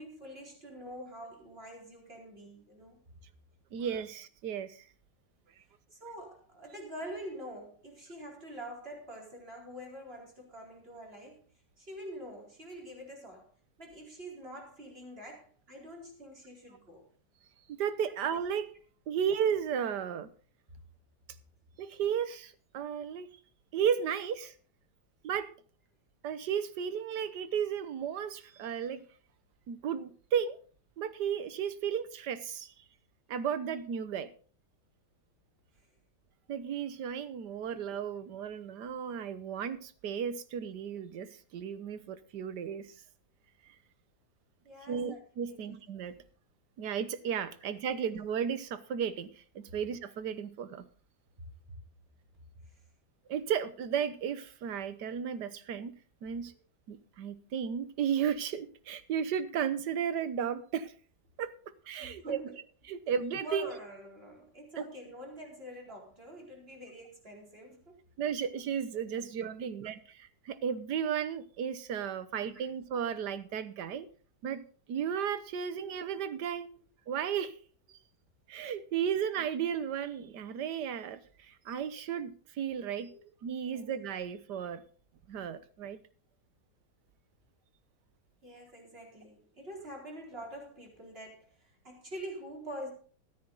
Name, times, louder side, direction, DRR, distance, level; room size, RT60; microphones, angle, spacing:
voice 1, 0.0-3.0 5.9-11.4 11.8-13.5 13.8-17.0 44.6-45.2 45.5-45.6 47.9-48.0 62.0-62.6 63.4-67.9 69.6-69.7 72.5-72.6 75.8-75.9 76.7-76.8 83.1-83.2 83.6-83.8 88.4-92.9, equal, 35° right, 0 dB, 4.5 m, -45 dB
voice 2, 3.7-4.8 17.7-18.7 19.1-20.3 21.8-23.3 23.7-24.5 25.2-25.5 26.2-29.0 29.7-30.6 31.0-32.7 33.3-34.3 36.5-42.9 44.9-46.1 46.8-50.8 53.3-55.9 56.2-56.5 56.9-60.9 61.4-61.5 61.9-62.4 62.9-63.7 64.8-64.9 68.2-74.1 74.4-74.6 74.9-76.7 77.1-77.5 78.5-81.2 81.5-83.1 83.4-84.8 85.3-86.0, right 8 dB, 70° right, 13 dB, 1.6 m, -34 dB
14.0 x 13.0 x 3.9 m, 0.41 s
omnidirectional pair, 1.9 m